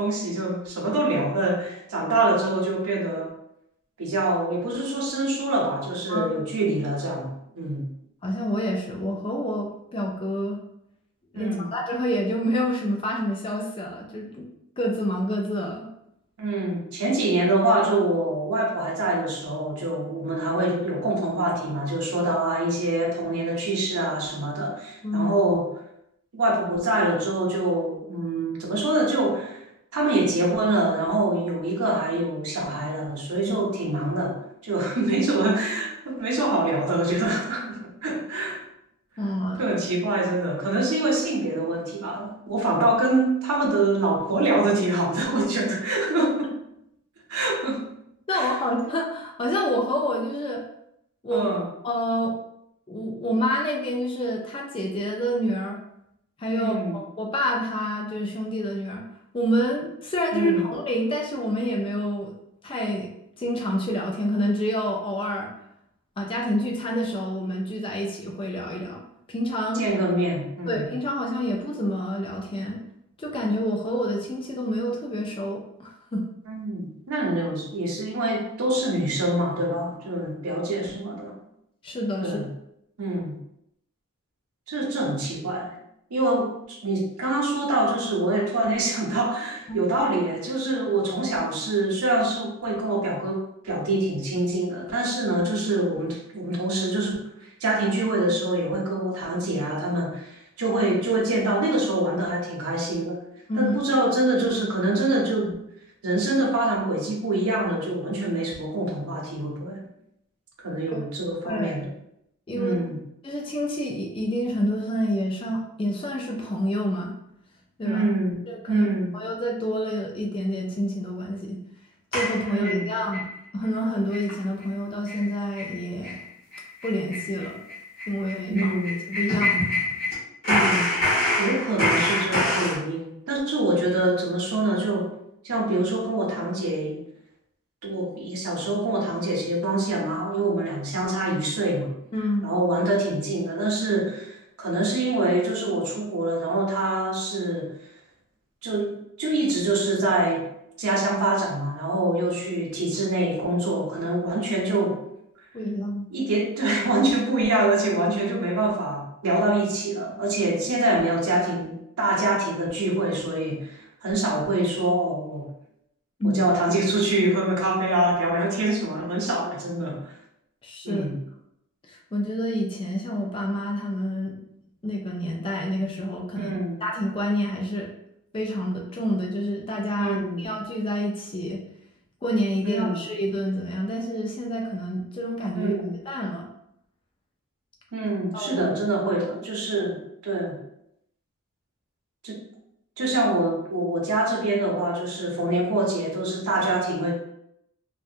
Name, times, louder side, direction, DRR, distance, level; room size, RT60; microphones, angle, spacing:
voice 1, 0.0-3.3 4.0-7.9 11.3-11.7 16.4-25.7 26.3-29.6 29.9-34.4 34.6-38.6 39.6-46.5 47.3-47.8 48.3-48.6 51.3-51.6 56.5-57.0 60.3-60.7 69.7-70.9 76.4-81.4 82.2-82.5 83.0-83.4 84.7-85.7 86.1-97.2 97.6-103.2 103.5-105.6 106.0-109.8 110.6-111.8 112.5-113.0 117.8-119.2 122.4-122.9 128.5-129.0 130.5-130.9 131.4-135.1 135.4-137.0 137.8-141.9 142.4-147.7 148.6-148.9 149.2-150.4 150.8-155.0 156.1-165.5 166.2-170.1 170.8-171.2 176.3-176.8 180.0-180.4 182.6-183.0 185.5-185.9 187.9-190.0 190.2-190.6 192.2-192.4 193.0-197.1, right 2 dB, 85° right, 0 dB, 0.6 m, -25 dB
voice 2, 8.2-10.6 11.3-14.5 14.8-15.9 25.0-25.3 33.5-33.6 39.2-39.6 46.2-46.3 48.3-50.6 51.2-51.5 51.8-52.4 52.9-55.8 56.4-59.0 59.3-62.3 62.6-63.1 63.4-65.5 66.2-69.0 69.3-69.8 70.7-72.8 73.2-76.3 81.8-82.4 89.7-89.8 103.5-103.8 110.9-111.0 111.4-111.8 112.5-112.8 113.2-117.2 117.8-118.0 118.5-121.6 122.1-123.2 123.5-126.2 126.8-127.6 128.1-128.8 129.1-129.7 142.1-142.5 155.5-156.1 166.2-166.5 170.6-171.1 171.9-174.4 174.8-176.6 176.8-177.9 178.3-181.6 182.2-185.7 186.1-186.5 188.3-188.7, equal, 25° left, 1 dB, 0.3 m, -28 dB
sound 1, 122.1-123.3 123.6-123.7 124.1-124.3 124.6-124.7 125.1-125.2 125.5-125.7 126.0-126.2 126.5-130.1 130.4-132.8, left 1 dB, 45° left, 0.8 m, -25 dB
2.4 x 2.1 x 2.7 m, 0.77 s
head